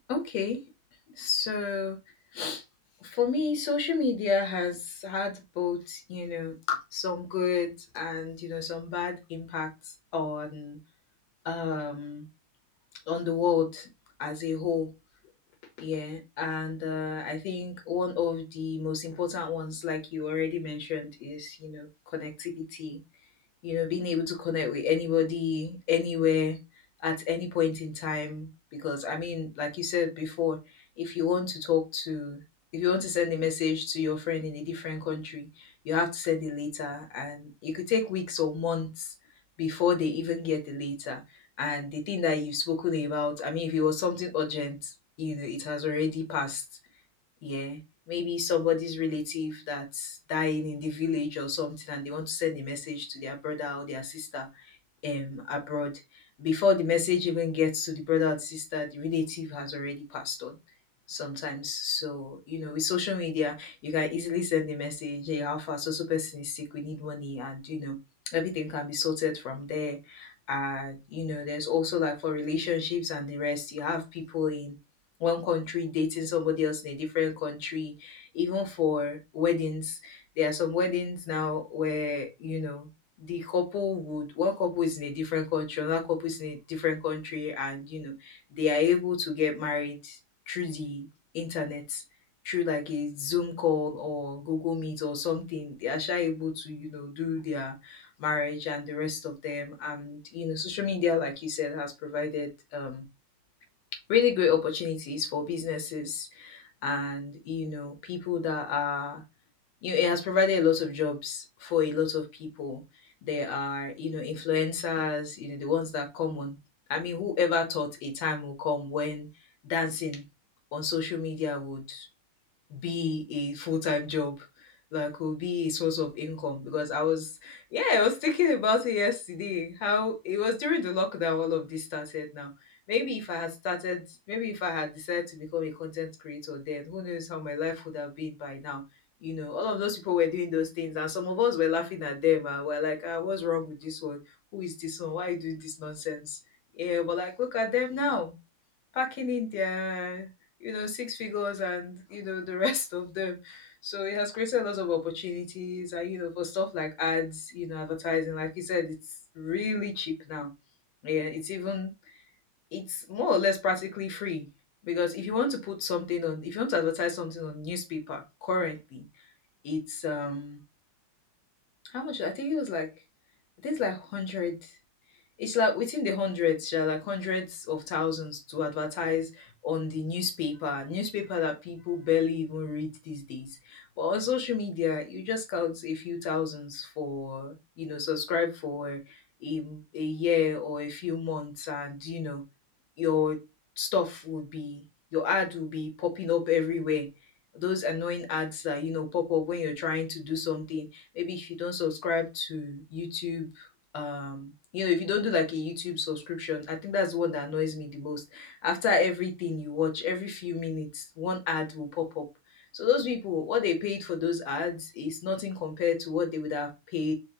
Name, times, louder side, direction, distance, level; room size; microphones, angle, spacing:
voice 1, 0.1-0.6 1.2-2.0 2.3-2.6 3.0-10.8 11.5-12.3 13.1-13.9 14.2-14.9 15.8-23.0 23.6-26.6 27.0-32.4 32.7-39.1 39.6-41.2 41.6-46.6 47.4-47.8 48.1-54.8 55.0-60.6 61.1-68.0 68.3-74.8 75.2-82.9 83.2-90.2 90.5-91.1 91.3-92.0 92.5-103.1 104.1-109.2 109.8-112.8 113.2-116.6 116.9-119.3 119.6-120.2 120.7-122.1 122.7-132.5 132.9-138.8 139.2-144.2 144.5-146.4 146.8-148.4 148.9-150.3 150.6-158.9 159.4-160.5 161.0-162.2 162.7-164.5 164.8-169.0 169.6-170.6 171.9-172.9 173.6-174.7 175.4-179.3 179.6-192.4 193.0-193.4 193.8-194.8 195.1-197.1 197.5-203.7 203.9-212.3 212.6-217.1, left 6 dB, 65° left, 1.8 m, -30 dB
4.8 x 3.1 x 2.8 m
omnidirectional pair, 3.5 m